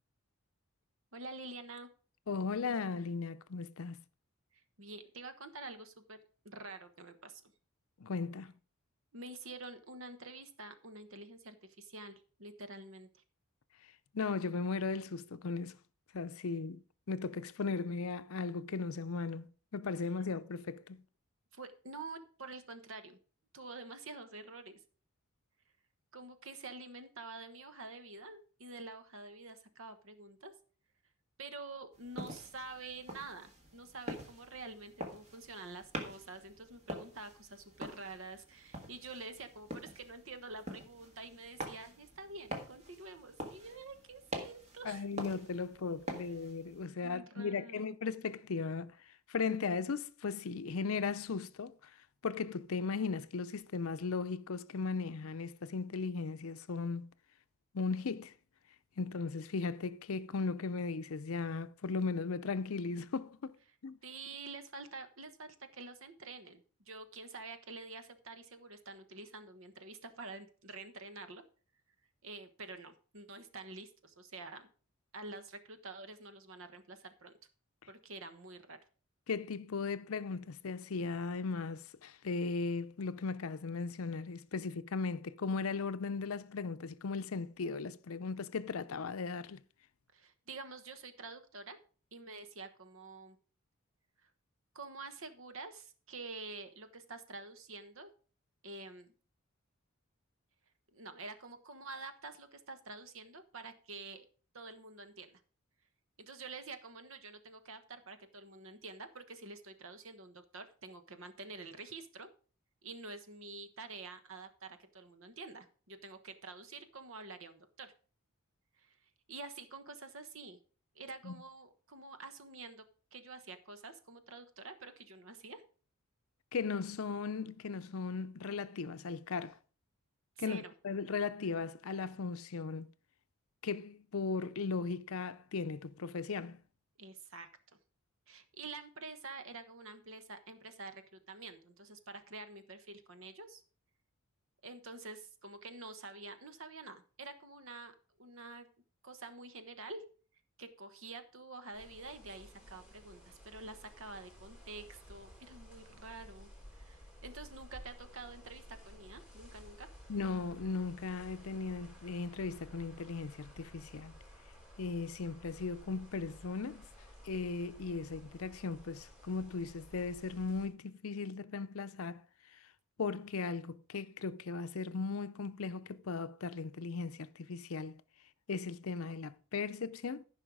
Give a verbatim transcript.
Hola Liliana, Hola, Lina, ¿cómo estás? bien, te iba a contar algo súper raro que me pasó. Cuenta. Me hicieron una entrevista, una inteligencia artificial, literalmente. No, yo me muero del susto con eso. O sea, si me toca exponerme a, a algo que no sea humano, me parece demasiado perfecto. Fue, no, por el contrario, tuvo demasiados errores. Como que se alimentaba de mi hoja de vida y de la hoja de vida sacaba preguntas, pero no sabe nada, no sabe cómo realmente cómo funcionan las cosas. Entonces me preguntaba cosas súper raras y yo le decía como, pero es que no entiendo la pregunta y me decía, está bien, continuemos. Y yo era, ¿qué es esto? Ay, no te lo puedo creer. O Muy sea, mira que mi raro. perspectiva frente a eso, pues sí, genera susto, porque tú te imaginas que los sistemas lógicos que manejan estas inteligencias son un hit. Entonces, fíjate que con lo que me dices ya por lo menos me tranquilizo. Sí, les falta, les falta que los entrenen. Yo, quién sabe a qué le di a aceptar y seguro están utilizando mi entrevista para en- reentrenarlo, eh, pero no, no están listos. O sea, a los reclutadores no los van a reemplazar pronto, porque era muy raro. ¿Qué tipo de preguntas te hacía además de lo que me acabas de mencionar específicamente? ¿Cómo era el orden de las preguntas y cómo el sentido de las preguntas que trataba de darle? Digamos, yo soy traductora y me decía como, ¿cómo aseguras que lo que estás traduciendo, em, no, era como, ¿cómo adaptas lo que estás traduciendo para que todo el mundo entienda? Entonces yo le decía como, no, yo no tengo que adaptar para que todo el mundo entienda, porque si le estoy traduciendo a un doctor, tengo que mantener el registro y no es mi tarea adaptar a que todo el mundo entienda. Yo tengo que traducir como hablaría un doctor. Y así con cosas así. Era como, como asumiendo que yo hacía cosas como traductora, pero que yo no hacía. Que no son, que no son relativas al cargo, que no Cero. son relativas a la función que por lógica tiene tu profesión. Exacto. Y la empresa era como una empresa, empresa de reclutamiento. Entonces, para crear mi perfil con ellos, entonces como que no sabía, no sabía nada. Era como una, una cosa muy general que cogía tu hoja de vida y de ahí sacaba preguntas, pero las sacaba de contexto. Era muy raro. Entonces, ¿nunca te ha tocado entrevista con I A? Nunca, nunca. No, nunca he tenido eh, entrevista con inteligencia artificial. Eh, siempre ha sido con personas eh, y esa interacción, pues como tú dices, debe ser muy difícil de reemplazar porque algo que creo que va a ser muy complejo que pueda adoptar la inteligencia artificial es el tema de la percepción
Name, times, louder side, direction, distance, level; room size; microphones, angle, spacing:
voice 1, 1.1-1.9 4.5-6.2 6.4-7.4 9.1-13.2 21.5-23.2 23.5-24.8 26.1-30.5 31.4-45.1 47.0-48.0 64.0-71.4 72.2-74.7 75.1-77.3 77.9-78.8 90.1-91.8 92.1-93.4 94.2-94.3 94.7-98.1 98.6-99.1 100.9-104.3 104.5-105.4 106.2-112.3 112.8-117.9 118.8-119.0 119.3-120.6 120.9-122.8 123.1-125.6 130.4-130.7 137.0-137.5 138.3-143.6 144.6-148.7 149.0-150.0 150.6-159.9, right 3 dB, 65° right, 1.2 m, -48 dB
voice 2, 2.3-4.0 8.0-8.5 14.1-15.8 16.1-19.5 19.7-21.0 44.8-48.9 49.3-51.8 52.2-57.1 57.7-58.3 59.0-63.5 63.8-64.0 79.3-89.6 121.2-121.4 126.5-129.6 130.4-132.9 133.6-136.6 160.1-164.1 164.8-166.9 167.2-172.2 173.0-178.0 178.5-180.2, left 4 dB, 75° left, 0.6 m, -37 dB
sound 1, 31.9-46.8, equal, 30° right, 1.7 m, -46 dB
sound 2, 151.7-170.7, equal, 5° right, 3.4 m, -55 dB
14.0 x 5.5 x 4.8 m
head